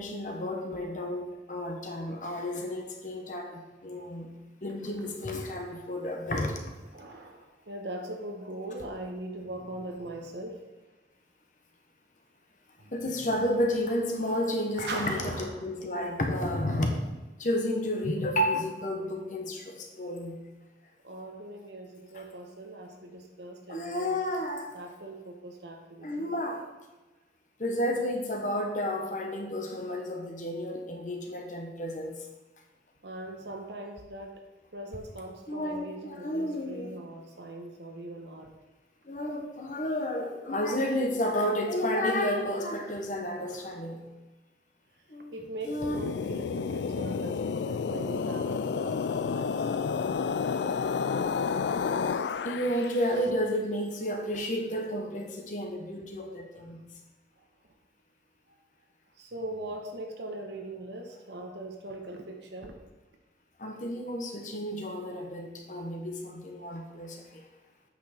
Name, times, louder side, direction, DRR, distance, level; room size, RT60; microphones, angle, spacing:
voice 1, 0.0-4.3 4.6-6.6 12.9-17.0 17.4-20.4 22.1-22.2 23.7-24.7 26.0-26.7 27.6-32.3 35.5-36.9 39.0-44.0 45.1-45.3 45.6-46.0 52.2-56.8 63.6-67.4, left 1 dB, 45° left, 2 dB, 1.2 m, -31 dB
voice 2, 3.8-4.2 4.8-5.1 6.9-10.6 12.8-13.4 14.8-15.5 21.0-24.2 24.7-26.3 33.0-34.4 34.7-38.5 43.4-43.7 45.3-49.7 56.6-56.8 59.2-62.8, right 1 dB, 75° right, 3 dB, 1.1 m, -41 dB
sound 1, 45.7-53.0, left 5 dB, 75° left, 0.3 m, -30 dB
8.4 x 6.1 x 4.3 m, 1.1 s
head